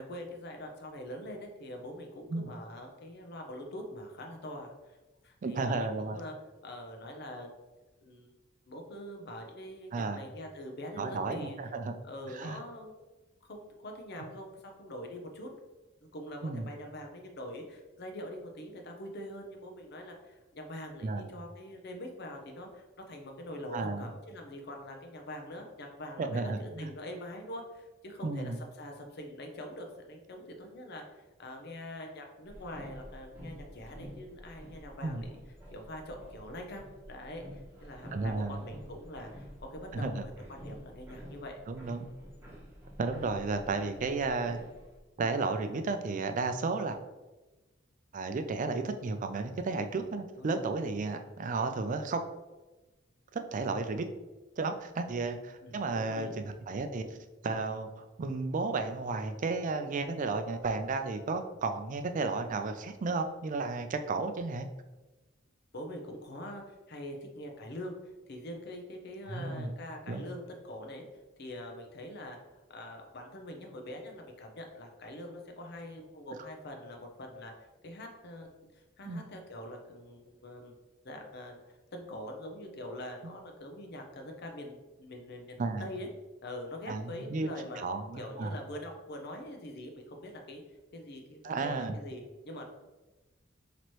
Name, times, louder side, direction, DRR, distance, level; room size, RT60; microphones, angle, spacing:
voice 1, 0.0-5.0 5.2-6.3 6.6-7.5 8.0-8.3 8.7-11.6 12.0-13.0 13.4-15.5 16.1-35.3 35.7-41.6 50.4-50.7 55.6-56.3 65.7-71.0 71.4-72.4 72.7-77.5 77.8-78.5 78.7-80.8 81.0-81.6 81.9-86.1 86.4-87.8 88.2-90.6 90.9-92.6, left 1 dB, 55° left, 3 dB, 0.7 m, -44 dB
voice 2, 5.4-6.2 9.9-10.2 11.0-11.9 12.3-12.6 16.4-16.6 21.0-21.3 23.7-24.1 26.2-26.9 28.2-28.6 35.0-35.2 38.1-38.6 39.9-40.2 41.7-42.1 43.0-44.6 45.2-47.0 48.1-52.3 53.3-54.1 54.6-56.3 56.7-57.0 57.4-64.7 69.3-69.7 70.1-70.2 79.1-79.2 85.6-85.9 86.9-87.5 87.8-88.6 91.4-92.0, right 3 dB, 40° right, 7 dB, 0.4 m, -33 dB
sound 1, 32.5-45.0, equal, 15° right, 1.2 m, -49 dB
4.4 x 3.0 x 3.0 m, 1.1 s
head